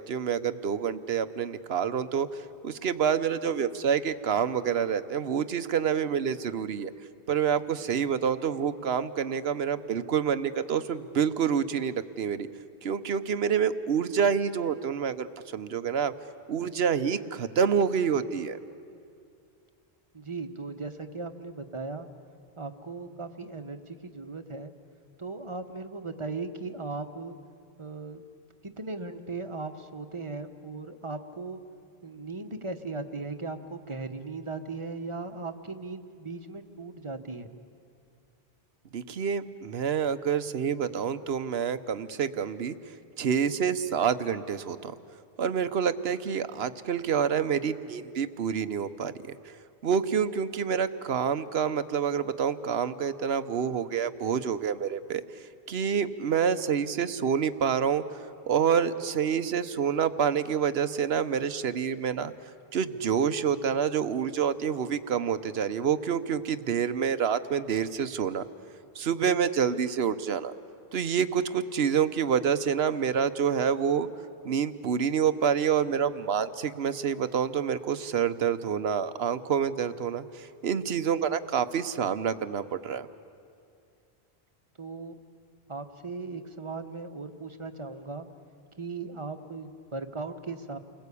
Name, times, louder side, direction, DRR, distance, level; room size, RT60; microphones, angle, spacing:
voice 1, 0.0-6.9 7.3-12.5 12.8-16.1 16.5-18.6 38.9-42.8 43.2-44.9 45.4-49.5 49.8-55.2 55.7-58.0 58.5-62.3 62.7-68.4 68.9-70.5 70.9-74.1 74.4-83.1, right 7 dB, 75° right, 12 dB, 1.1 m, -27 dB
voice 2, 20.1-22.1 22.6-24.7 25.2-27.3 27.8-28.2 28.8-31.6 32.0-37.5 84.8-85.1 85.7-88.3 88.8-90.8, right 3 dB, 30° right, 8 dB, 1.1 m, -38 dB
29.5 x 21.0 x 8.4 m, 2.4 s
omnidirectional pair, 1.1 m